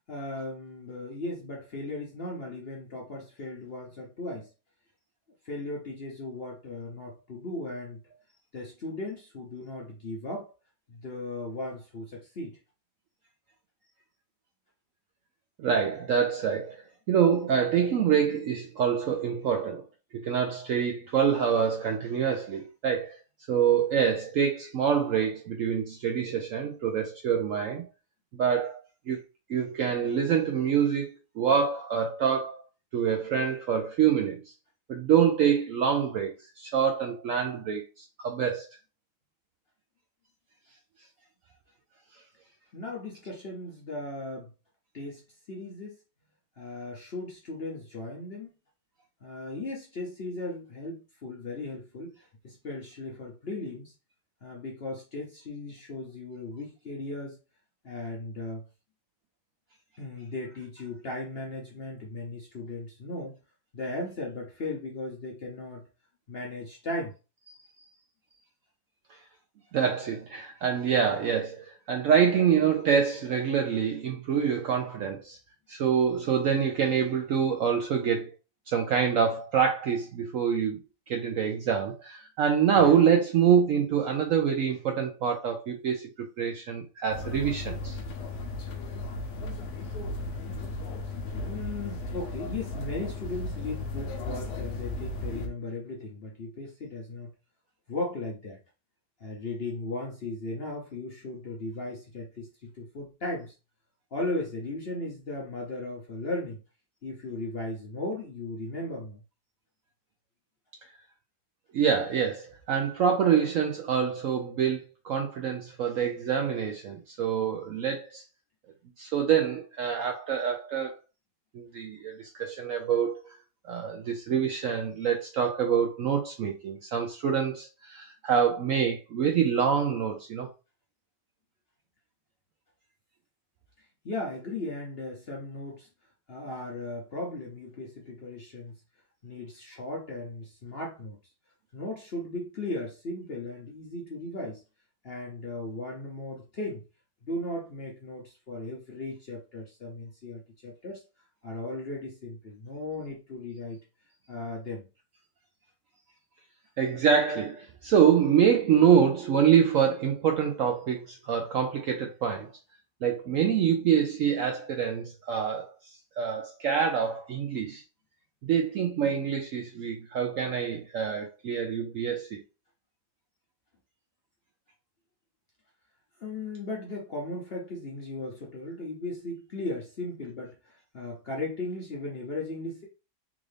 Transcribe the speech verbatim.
Um, uh, yes, but failure is normal. Even toppers failed once or twice. Failure teaches you what uh, not to do, and the students who do not give up, the ones who succeed. Right, that's right. You know, uh, taking break is also important. You cannot study twelve hours continuously, right? So, yes, take small breaks between study session to rest your mind, but you you can listen to music, walk or talk to a friend for a few minutes. But don't take long breaks. Short and planned breaks are best. Now discussions the test series. Uh, should students join them? Uh, yes, test series are helpful, very helpful, especially for prelims, uh, because test series shows you weak areas and uh, they teach you time management. Many students know the answer but fail because they cannot manage time. That's it. And yeah, yes. And writing, you know, tests regularly improve your confidence. So so then you can able to also get some kind of practice before you get into exam. And now let's move into another very important part of U P S C preparation as revisions. Mm, okay, yes, many students read books once and they think they remember everything, but U P S C does not work like that. Uh, reading once is enough. You should revise it at least three to four times. Always, the revision is the mother of uh, learning. If you revise more, you remember more. Yeah, yes. And proper revisions also build confidence for the examination. So let's so then uh, after after the uh, discussion about uh, this revision, let's talk about notes making. Some students have make very long notes, you know. Yeah, I agree. And uh, some notes uh, are a problem. U P S C preparations needs short and smart notes. Notes should be clear, simple, and easy to revise. And uh, one more thing, do not make notes for every chapter. Some N C R T chapters are already simple. No need to rewrite uh, them. Exactly. So make notes only for important topics or complicated points. Like many U P S C aspirants are uh, scared of English. They think my English is weak. How can I uh, clear U P S C? Um, but the common fact is English you also told. U P S C clear, simple, but uh, correct English, even average English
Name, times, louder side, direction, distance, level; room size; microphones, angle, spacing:
voice 1, 0.1-4.5 5.4-8.0 8.5-10.5 10.9-12.6 42.7-44.5 44.9-45.2 45.5-46.0 46.6-48.5 49.2-53.9 54.4-57.4 57.8-58.6 60.0-63.4 63.7-65.9 66.3-67.1 91.4-97.3 97.9-98.6 99.2-103.5 104.1-106.6 107.0-109.2 134.0-135.9 136.3-138.8 139.2-141.2 141.7-144.6 145.0-146.9 147.2-151.0 151.4-153.8 154.3-154.8 176.2-182.9, left 2 dB, 50° left, 0.7 m, -37 dB
voice 2, 15.6-16.8 17.1-19.8 20.2-23.2 23.5-27.9 28.3-28.8 29.1-29.2 29.5-32.6 32.9-34.5 34.9-38.7 69.7-75.4 75.7-78.3 78.7-80.8 81.1-88.0 111.7-118.2 119.0-121.0 121.5-123.2 123.6-130.5 156.8-162.5 163.0-165.7 166.2-167.8 168.4-172.4, right 7 dB, 70° right, 0.8 m, -26 dB
Edit Suite Atmos, 87.1-95.5, left 2 dB, 70° left, 1.2 m, -35 dB
3.6 x 2.5 x 3.3 m
omnidirectional pair, 1.8 m